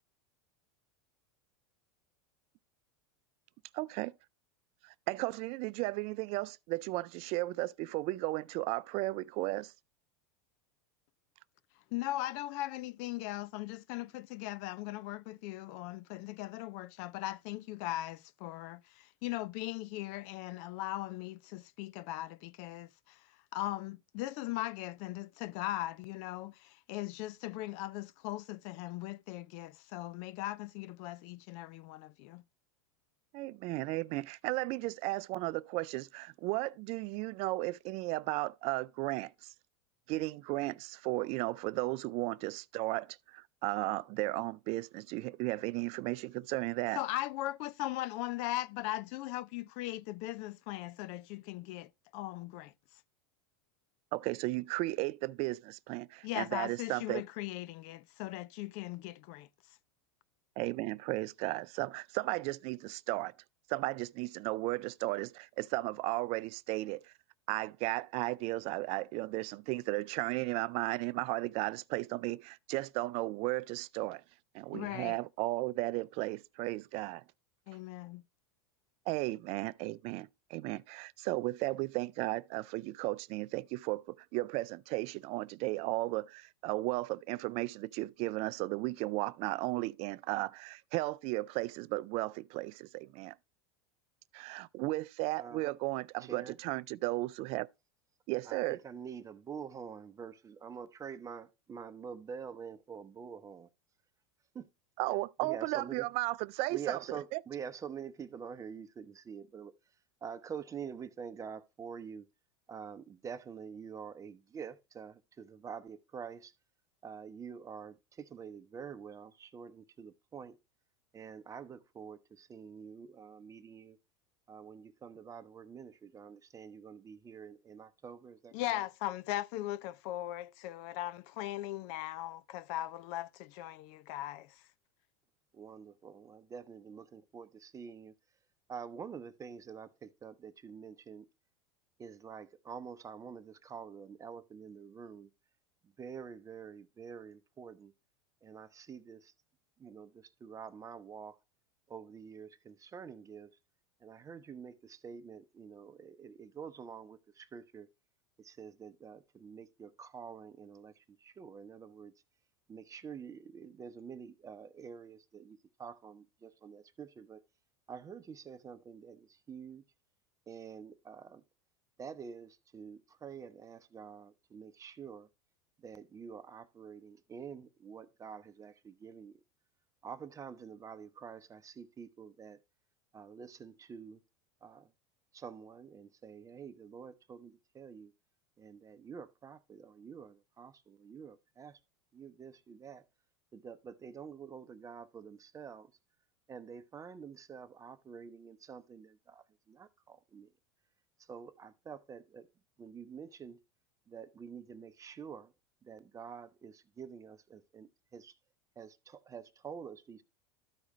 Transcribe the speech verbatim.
Okay. And Coach Nina, did you have anything else that you wanted to share with us before we go into our prayer requests? No, I don't have anything else. I'm just going to put together, I'm going to work with you on putting together the workshop. But I thank you guys for, you know, being here and allowing me to speak about it, because um, this is my gift, and to to God, you know, is just to bring others closer to Him with their gifts. So may God continue to bless each and every one of you. Amen. Amen. And let me just ask one other question. What do you know, if any, about uh, grants? Getting grants for, you know, for those who want to start uh, their own business. Do you, ha- you have any information concerning So that? I work with someone on that, but I do help you create the business plan so that you can get um grants. Okay, so you create the business plan, and Yes, I that is assist you with something. creating it so that you can get grants. Amen. Praise God. Some somebody just needs to start. Somebody just needs to know where to start. As, as some have already stated, I got ideas. I, I, you know, there's some things that are churning in my mind and in my heart that God has placed on me. Just don't know where to start, and we Right. have all of that in place. Praise God. Amen. Amen. Amen. Amen. So with that, we thank God uh, for you, Coach Nina. Thank you for for your presentation on today, all the uh, wealth of information that you've given us so that we can walk not only in uh, healthier places, but wealthy places. Amen. With that, we Uh, are going to, I'm going to Chair, turn to those who have, yes, I think sir. I need a bullhorn versus. I'm gonna trade my my little bell in for a bullhorn. Oh, We have open so up many. your mouth and say We have something. so we have so many people on here. You couldn't see it, but uh, Coach Nina, we thank God for you. Um, definitely, you are a gift uh, to the body of Christ. Uh, you are articulated very well, short and to the point, and I look forward to seeing you, uh, meeting you uh, when you come to Bible Word Ministries. I understand you're going to be here in, in October. Is that correct? Yes, I'm definitely looking forward to it. I'm planning now because I would love to join you guys. Wonderful. I've definitely been looking forward to seeing you. Uh, one of the things that I picked up that you mentioned is like almost, I want to just call it an elephant in the room. Very, very, very important. And I see this, you know, just throughout my walk over the years concerning gifts. And I heard you make the statement, you know, it, it goes along with the scripture. It says that uh, to make your calling and election sure. In other words, make sure you, there's a many uh, areas that you could talk on just on that scripture. But I heard you say something that is huge. And, uh, that is to pray and ask God to make sure that you are operating in what God has actually given you. Oftentimes in the body of Christ, I see people that uh, listen to uh, someone and say, hey, the Lord told me to tell you, and that you're a prophet, or you're an apostle, or you're a pastor, you're this, you're that. But the- but they don't go to God for themselves, and they find themselves operating in something that God has not called them in. So I felt that, that when you mentioned that we need to make sure that God is giving us and and has has to, has told us these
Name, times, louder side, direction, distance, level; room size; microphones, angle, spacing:
voice 1, 3.7-4.1 4.8-9.7 33.3-39.3 40.1-47.0 54.1-57.2 60.6-63.3 63.7-67.0 67.5-74.2 74.5-77.2 79.1-93.4 94.3-97.7 98.3-98.8 105.0-107.4, right 21 dB, 50° right, 0.4 m, -35 dB
voice 2, 11.9-32.4 46.9-52.7 56.2-59.8 74.7-75.2 77.7-78.2 128.5-134.7, left 15 dB, 55° left, 0.5 m, -39 dB
voice 3, 95.4-95.7 96.2-96.6 98.4-103.7 104.5-104.7 105.4-106.1 106.7-109.7 110.2-112.3 112.7-116.5 117.0-120.6 121.1-124.0 124.5-128.8 135.5-138.1 138.7-141.3 142.0-145.3 145.8-147.9 148.4-149.3 149.8-151.4 151.9-153.6 154.0-157.9 158.4-162.1 162.7-167.4 167.9-169.8 170.5-171.4 172.0-175.3 175.8-179.4 180.0-182.6 183.1-184.2 184.6-184.9 185.3-188.1 188.6-191.8 192.1-193.0 193.5-195.9 196.5-200.5 201.2-202.5 202.8-203.6 204.1-205.5 205.8-208.3 208.8-210.2, right 7 dB, 25° right, 0.8 m, -47 dB
13.0 x 4.8 x 3.1 m
hypercardioid pair, 95°, 13 cm